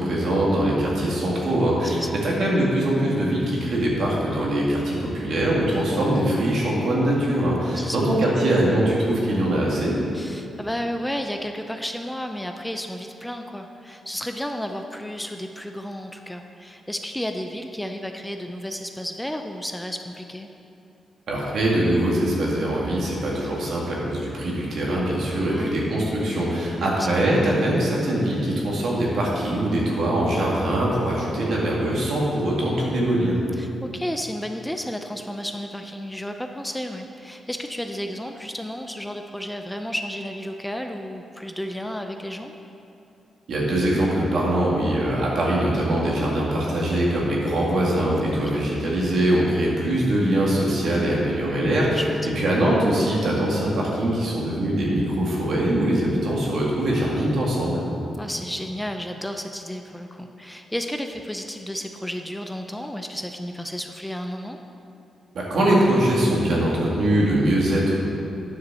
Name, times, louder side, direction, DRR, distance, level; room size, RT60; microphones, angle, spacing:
voice 1, 0.0-10.0 21.3-33.4 43.5-52.0 52.4-57.8 65.3-68.0, right 1 dB, 70° right, -4 dB, 2.0 m, -22 dB
voice 2, 1.8-2.2 6.0-6.3 7.8-8.0 10.1-20.5 23.3-23.6 25.5-26.0 26.8-27.1 29.7-29.9 33.5-42.5 45.7-45.9 48.3-48.6 51.9-52.4 55.9-56.3 58.2-64.6 66.9-67.1, equal, 5° left, 5 dB, 0.5 m, -32 dB
9.6 x 4.0 x 6.7 m, 2.7 s
cardioid pair, 80°, 0 cm